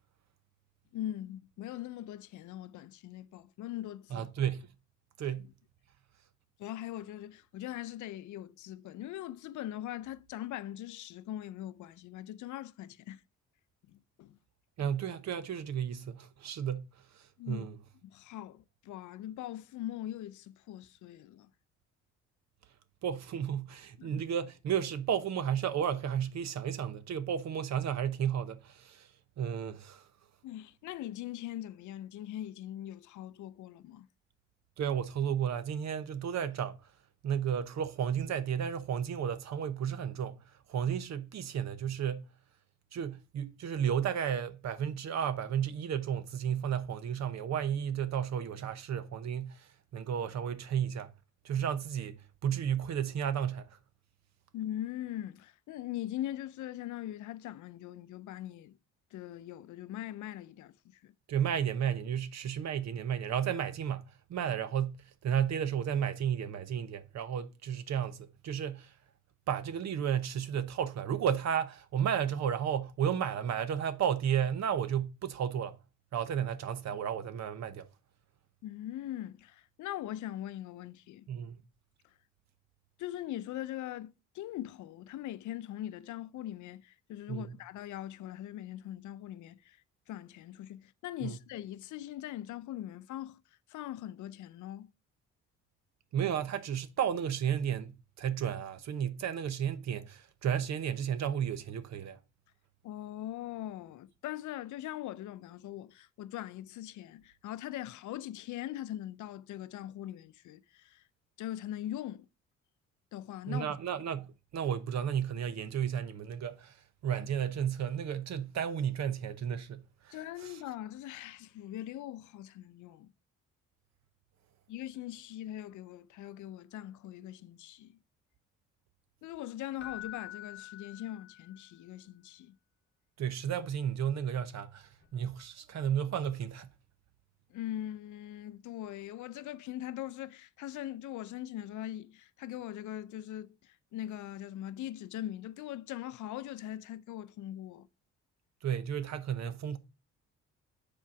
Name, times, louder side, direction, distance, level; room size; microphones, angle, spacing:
voice 1, 0.9-4.3 6.6-13.2 13.9-14.4 17.4-17.7 18.0-21.5 24.0-24.2 30.4-34.1 54.5-58.8 59.1-60.7 61.0-61.1 78.6-81.2 83.0-89.8 90.1-93.4 93.7-94.9 102.8-111.0 111.4-112.3 113.1-113.7 120.1-123.1 124.7-128.0 129.2-132.5 137.5-147.9, left 13 dB, 75° left, 0.6 m, -41 dB
voice 2, 4.1-4.7 5.2-5.5 14.8-16.9 17.2-17.7 23.0-29.1 29.4-30.1 34.8-36.8 37.2-40.4 40.7-42.3 42.9-51.1 51.4-53.7 61.3-68.9 69.5-75.8 76.1-77.9 81.3-81.6 87.3-87.5 91.2-91.4 96.1-102.2 113.5-116.8 117.0-120.6 133.2-136.7 148.6-149.8, right 8 dB, 60° right, 0.8 m, -33 dB
Keyboard (musical), 129.8-131.8 135.0-135.2, left 14 dB, 35° left, 1.0 m, -46 dB
7.4 x 4.4 x 4.6 m
cardioid pair, 90°, 30 cm